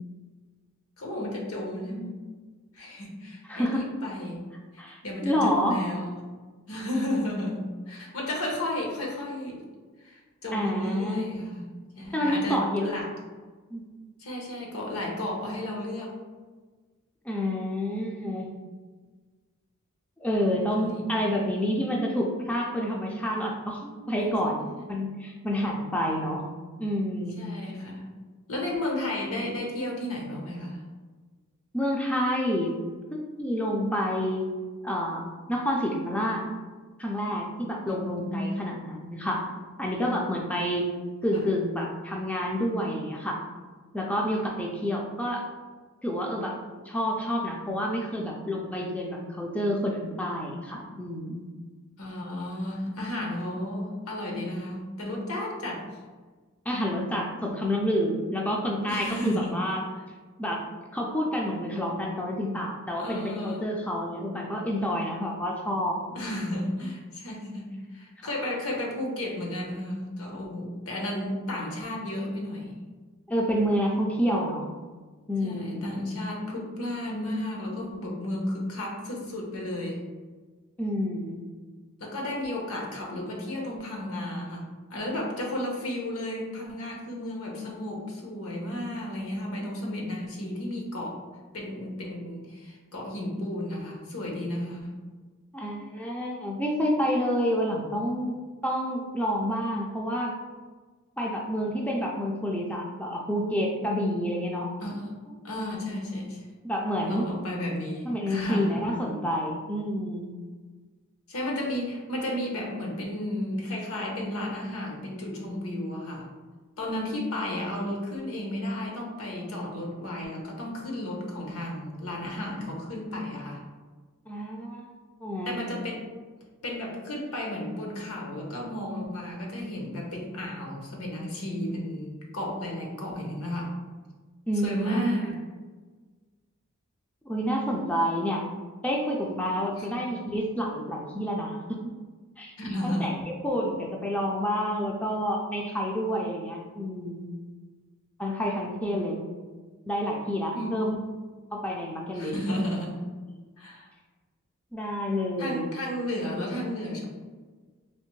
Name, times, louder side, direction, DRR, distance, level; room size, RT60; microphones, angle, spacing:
voice 1, 1.0-2.1 2.7-6.1 6.7-9.6 10.0-11.6 11.9-13.1 14.2-16.2 20.8-21.0 24.2-24.8 27.4-28.1 28.5-30.8 37.8-38.5 41.3-41.4 52.0-56.0 58.9-59.6 63.0-63.7 66.1-72.8 75.4-80.0 82.0-91.2 91.5-94.9 104.8-105.1 105.4-106.4 107.1-108.7 111.3-116.3 116.8-123.6 125.4-126.1 126.6-133.7 134.6-135.4 139.7-140.0 142.6-143.2 150.5-150.7 152.1-153.0 153.6-153.9 155.4-157.1, left 1 dB, 70° left, -1 dB, 0.9 m, -33 dB
voice 2, 3.5-3.9 4.8-5.8 10.5-11.3 12.1-12.9 13.7-13.8 17.3-18.5 20.2-26.5 26.8-27.4 31.7-32.7 33.1-34.5 34.8-36.5 37.0-39.5 39.8-40.9 41.2-43.4 43.9-45.4 46.0-51.4 56.7-59.8 60.4-66.5 73.3-74.7 75.3-76.1 80.8-81.4 95.5-98.4 98.6-100.3 101.2-104.7 106.6-107.3 108.0-110.3 124.3-124.9 125.2-125.6 134.5-135.1 137.3-138.5 138.8-141.8 142.4-142.5 142.8-143.1 143.4-147.2 148.2-149.2 149.9-151.0 151.5-152.3 154.7-155.7, equal, 5° left, -2 dB, 0.4 m, -29 dB
3.3 x 2.9 x 3.1 m, 1.4 s
head